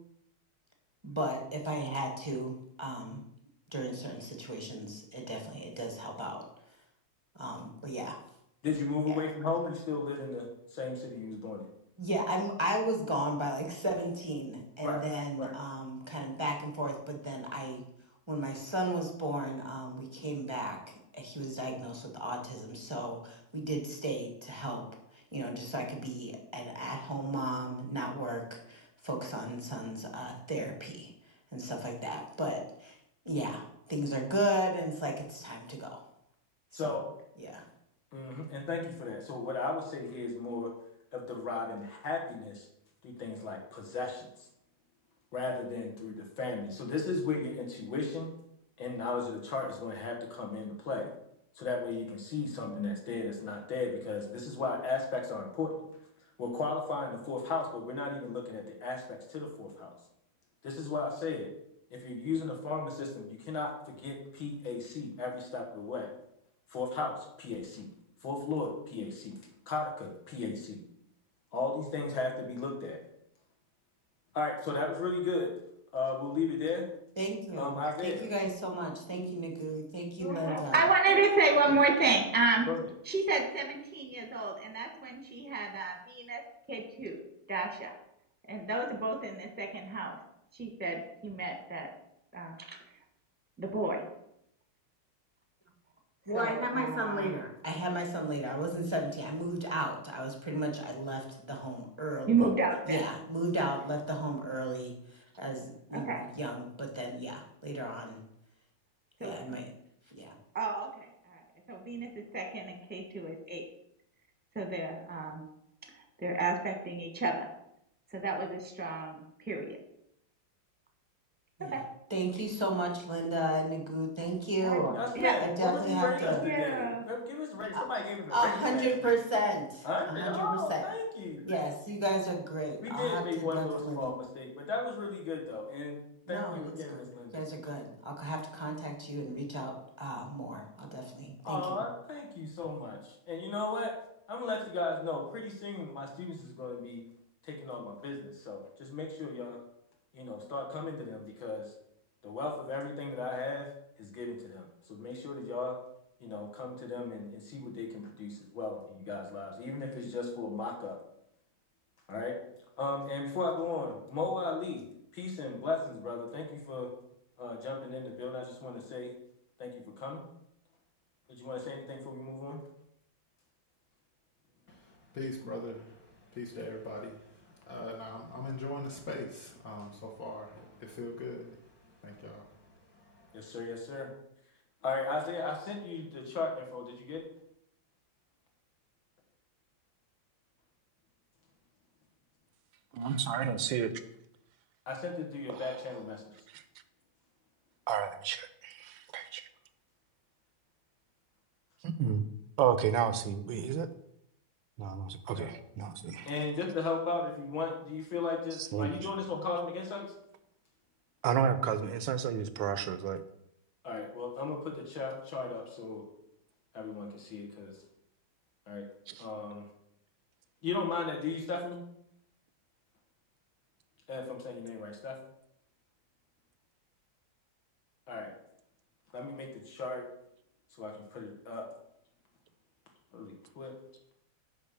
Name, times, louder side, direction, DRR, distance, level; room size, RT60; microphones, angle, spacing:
voice 1, 1.0-3.2 3.7-6.4 7.3-8.2 9.0-9.2 12.0-17.8 18.3-24.8 25.1-33.0 33.2-36.0 36.7-37.0 37.4-37.6 77.2-80.8 96.3-102.3 102.8-108.2 109.2-109.7 110.1-110.3 121.6-121.8 122.1-125.0 125.4-126.5 127.7-127.8 128.3-130.8 131.5-134.1 136.3-137.0 137.3-141.8, right 1 dB, 25° right, 2 dB, 0.6 m, -35 dB
voice 2, 8.6-11.7 14.8-15.0 15.4-15.5 36.7-37.1 38.1-40.7 41.1-42.7 43.0-44.5 45.3-48.3 48.8-51.1 51.6-55.8 56.4-60.0 60.6-61.5 61.9-66.1 66.7-67.9 68.2-69.4 69.7-70.8 71.5-73.0 74.3-75.6 75.9-76.9 77.6-78.3 79.2-79.3 80.2-80.6 81.1-81.2 82.7-82.9 124.9-129.1 129.8-131.5 132.8-137.4 141.4-144.0 144.3-147.0 147.4-149.6 150.1-151.7 152.2-153.7 154.0-155.8 156.2-161.0 162.1-162.4 162.8-164.9 165.1-166.9 167.4-169.1 169.6-170.3 171.3-172.6 183.3-184.1 184.8-187.2 194.9-196.2 205.3-205.5 206.2-210.1 213.8-216.1 216.7-217.7 218.7-218.9 219.2-219.7 220.6-221.8 224.1-225.2 228.1-228.3 229.1-230.1 230.8-231.7 233.1-233.8, left 4 dB, 75° left, 2 dB, 2.4 m, -36 dB
voice 3, 80.3-82.7 83.1-86.4 86.7-87.2 87.5-87.9 88.5-90.2 90.6-91.9 92.3-92.8 93.6-94.0 96.3-97.3 102.3-103.0 105.9-106.2 109.2-109.3 110.5-111.4 111.7-113.6 114.5-115.4 116.2-117.5 118.1-119.8 121.7-121.8 124.6-124.8 125.1-125.3 126.2-127.0, right 3 dB, 5° right, 3 dB, 1.0 m, -31 dB
voice 4, 174.7-183.5, left 2 dB, 55° left, -2 dB, 1.3 m, -42 dB
voice 5, 192.9-193.9 195.5-195.8 196.5-196.6 197.9-199.5 201.8-202.2 202.6-203.9 204.8-206.3 208.5-209.1 211.2-213.2 219.1-219.3, right 8 dB, 75° right, 12 dB, 1.3 m, -32 dB
6.6 x 5.4 x 6.7 m, 0.75 s
omnidirectional pair, 2.2 m